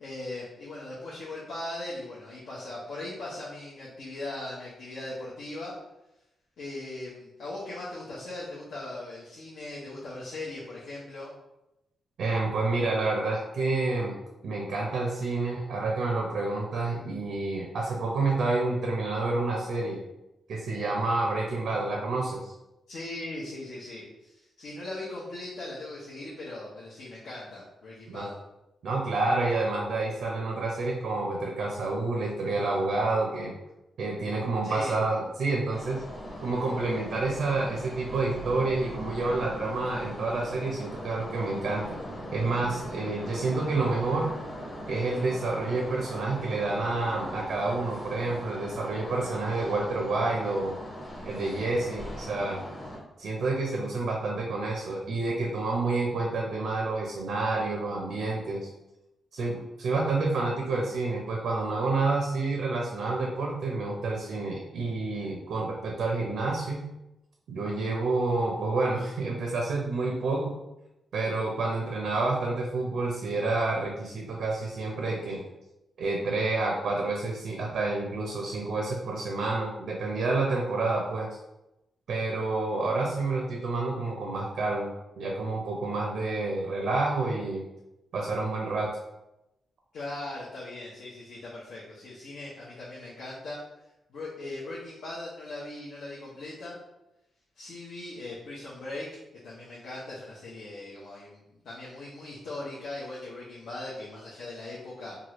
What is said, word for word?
Eh, y bueno, después llegó el pádel y bueno, ahí pasa, por ahí pasa mi, mi, actividad, mi actividad deportiva. Eh, ¿A vos qué más te gusta hacer? ¿Te gusta el cine? ¿Te gusta ver series, por ejemplo? Eh, pues mira, la verdad es que me encanta el cine, ahora que me lo preguntas, y hace poco me estaba viendo- terminando de ver una serie que se llama Breaking Bad, ¿la conoces? Sí, sí, sí, sí. Sí, no la vi completa, la tengo que seguir, pero, pero sí, me encanta Breaking Bad. No, no, claro, y además de ahí salen otras series como Better Call Saul, La historia del abogado, que, que tiene como un Sí, pasado, sí, entonces, como complementar esa, ese tipo de historias y cómo llevan la trama en toda la serie, siento que es algo que me encanta. Es más, eh, yo siento que lo mejor es el desarrollo de personajes que le dan a, a cada uno, por ejemplo, el desarrollo de personajes de Walter White o el de Jesse, o sea... Siento de que se lucen bastante con eso y de que toman muy en cuenta el tema de los escenarios, los ambientes. Soy, soy bastante fanático del cine, pues cuando no hago nada así relacionado al deporte, me gusta el cine. Y con respecto al gimnasio, yo llevo, pues bueno, empecé hace muy poco, pero cuando entrenaba bastante fútbol, sí era requisito casi siempre de que eh, tres a cuatro veces, sí, hasta incluso cinco veces por semana, dependía de la temporada, pues. Pero ahora sí me lo estoy tomando como con más calma, ya como un poco más de relajo y pasar un buen rato. claro, está bien, sí, sí, sí, está perfecto. Sí, el cine a mí también me encanta. Bre- eh, Breaking Bad no la vi, no la vi completa. Sí vi eh, Prison Break, que también me encanta, es una serie como, también muy, muy histórica, igual que Breaking Bad, que más allá de la época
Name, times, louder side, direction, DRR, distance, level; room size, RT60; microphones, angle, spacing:
voice 1, 0.0-5.7 6.6-11.3 22.9-28.4 34.6-34.9 89.9-93.6 94.1-96.8 97.5-99.1 99.3-105.2, left 2 dB, 75° left, -9 dB, 0.7 m, -39 dB
voice 2, 12.2-14.2 14.4-20.0 20.5-22.5 28.1-28.3 28.8-33.5 34.0-36.0 36.4-41.8 42.3-44.3 44.9-50.8 51.2-52.6 53.2-58.7 59.3-66.8 67.5-70.6 71.1-75.4 76.0-81.3 82.1-84.9 85.2-87.6 88.1-88.9, right 3 dB, 70° right, -1 dB, 0.5 m, -29 dB
sound 1, 35.7-53.0, equal, 25° left, 0.8 m, -40 dB
3.0 x 2.4 x 2.9 m, 0.92 s
wide cardioid pair, 135°, 0 cm